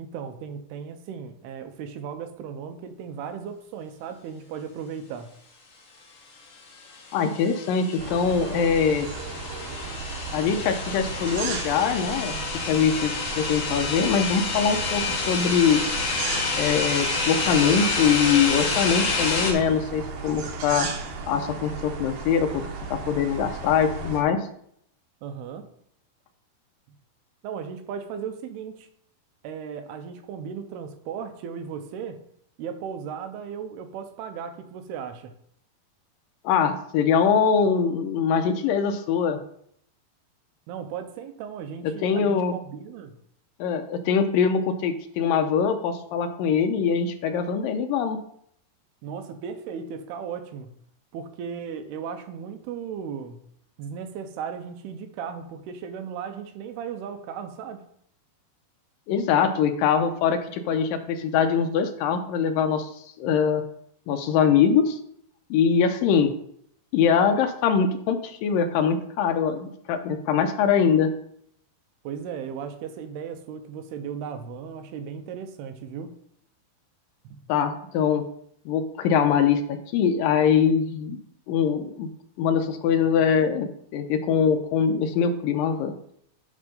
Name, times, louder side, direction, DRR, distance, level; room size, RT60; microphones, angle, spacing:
voice 1, 0.0-5.3 25.2-25.7 27.4-28.9 29.4-32.2 32.6-35.3 40.7-43.1 49.0-50.7 51.1-53.4 53.8-57.8 72.0-76.1 77.2-77.5 83.1-83.2, right 7 dB, 90° right, 8 dB, 2.8 m, -36 dB
sound 1, 6.9-19.5, left 3 dB, 55° left, 1.5 m, -29 dB
voice 2, 7.1-9.1 10.3-15.8 16.6-20.9 21.3-22.6 22.9-24.5 36.4-39.4 41.8-42.5 43.6-48.2 59.1-62.9 63.2-63.6 64.1-65.0 65.5-66.3 66.9-71.1 77.5-78.2 78.7-81.2 81.5-82.1 82.4-85.9, left 7 dB, 80° left, 7 dB, 2.1 m, -23 dB
sound 2, 8.0-24.2, right 4 dB, 65° right, 2.2 m, -35 dB
9.8 x 4.4 x 5.3 m, 0.67 s
omnidirectional pair, 4.5 m